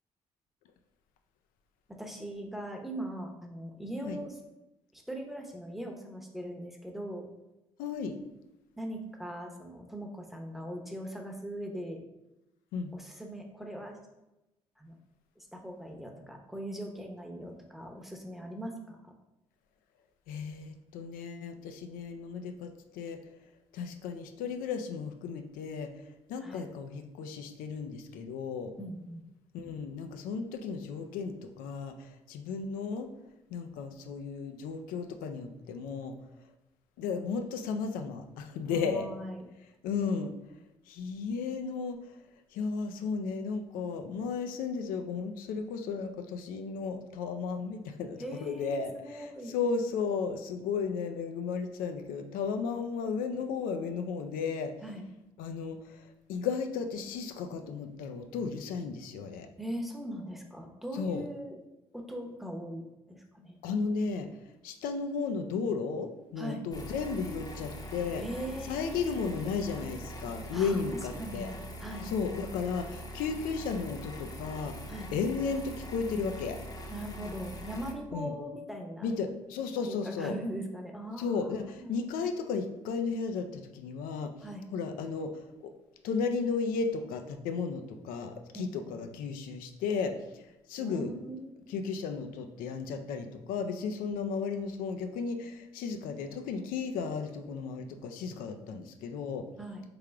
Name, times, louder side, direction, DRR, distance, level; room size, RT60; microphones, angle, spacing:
voice 1, 1.9-4.3 4.9-7.2 8.8-12.0 12.9-14.0 14.8-14.9 15.4-19.1 26.4-26.6 28.8-29.2 38.7-39.5 48.2-49.5 54.8-55.0 59.6-61.6 61.9-63.6 66.4-66.6 68.2-69.0 70.5-70.8 71.2-71.5 71.8-72.1 74.9-75.1 76.9-79.1 79.8-81.5 81.8-82.3 84.4-84.7 88.5-88.9 90.8-91.6 99.6-99.8, right 1 dB, ahead, 2 dB, 0.8 m, -40 dB
voice 2, 7.8-8.2 12.7-12.9 20.3-23.2 23.7-28.7 29.5-33.1 33.5-36.2 37.0-39.1 39.6-40.3 40.9-42.2 42.5-54.7 55.4-59.5 60.9-61.2 63.6-68.2 68.6-71.5 72.0-74.8 75.1-76.6 78.1-78.3 79.0-80.4 81.2-84.4 84.7-85.7 86.0-91.1 91.7-99.5, left 5 dB, 75° left, 7 dB, 0.5 m, -34 dB
sound 1, 66.7-77.9, equal, 25° left, 0.8 m, -43 dB
3.6 x 3.4 x 3.4 m, 0.96 s
hypercardioid pair, 50°, 15 cm